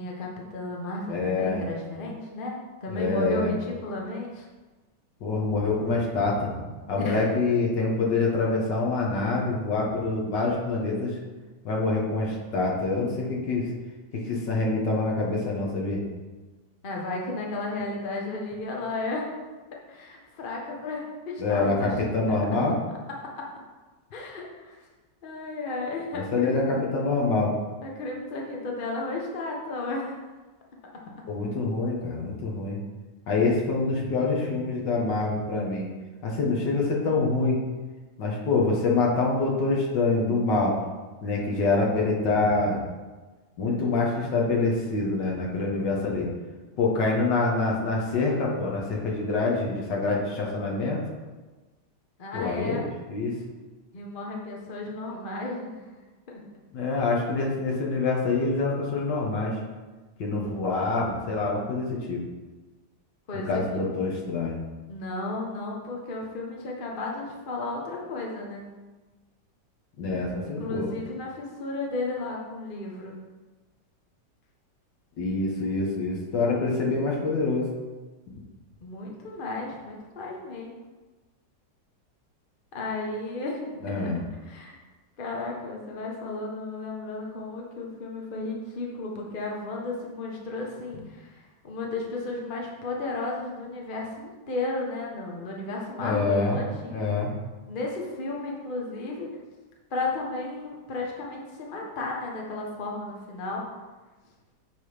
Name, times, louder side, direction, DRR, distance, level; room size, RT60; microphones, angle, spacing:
voice 1, 0.0-2.5 2.8-4.5 7.0-7.2 16.8-19.3 19.9-21.9 23.4-23.5 24.1-24.9 25.2-26.5 27.8-30.2 30.9-31.0 52.2-52.8 53.9-55.9 56.3-56.4 63.3-63.8 64.9-68.7 70.4-73.2 78.8-80.8 82.7-84.7 85.2-97.1 97.7-99.3 99.9-103.7, left 2 dB, 35° left, -1 dB, 1.1 m, -34 dB
voice 2, 1.1-1.6 2.9-3.5 5.2-6.5 6.9-11.2 11.6-13.7 14.1-16.0 21.4-22.8 26.1-27.5 31.3-32.8 33.3-35.9 36.2-37.6 38.2-40.8 41.2-42.8 43.6-46.3 46.8-51.0 52.3-52.8 53.1-53.4 56.7-59.6 60.2-62.2 63.5-64.6 70.0-70.9 75.2-77.7 83.8-84.2 96.0-96.6 96.9-97.3, left 3 dB, 80° left, -2 dB, 2.1 m, -26 dB
9.1 x 3.9 x 5.0 m, 1.3 s
omnidirectional pair, 1.9 m